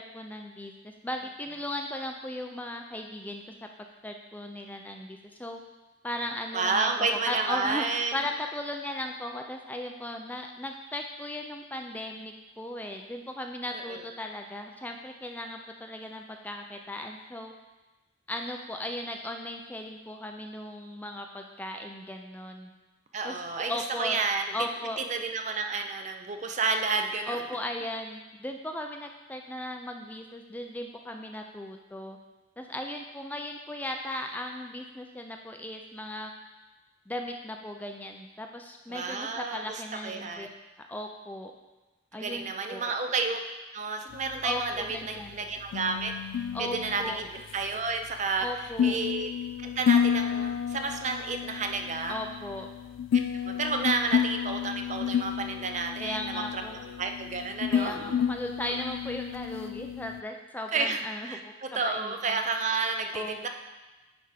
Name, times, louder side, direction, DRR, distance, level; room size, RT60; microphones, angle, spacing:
voice 1, 0.0-3.7 4.0-5.6 6.0-7.9 8.1-17.5 18.3-22.7 23.2-23.4 23.7-24.2 24.5-25.0 27.3-32.2 32.6-36.3 37.1-40.5 40.8-41.5 42.1-42.9 44.4-45.3 46.5-47.2 48.4-49.0 52.1-52.7 56.0-56.8 57.7-62.4 63.1-63.5, left 1 dB, 10° left, 3 dB, 0.4 m, -37 dB
voice 2, 6.5-8.2 13.7-14.1 23.1-24.5 25.0-27.4 38.9-39.7 40.0-40.5 42.1-43.4 43.7-47.3 47.5-48.5 48.8-49.3 49.6-52.2 53.4-58.2 60.7-63.5, right 4 dB, 40° right, 5 dB, 0.5 m, -31 dB
sound 1, 44.1-60.2, left 8 dB, 80° left, 0.3 m, -31 dB
9.7 x 3.5 x 5.0 m, 1.1 s
head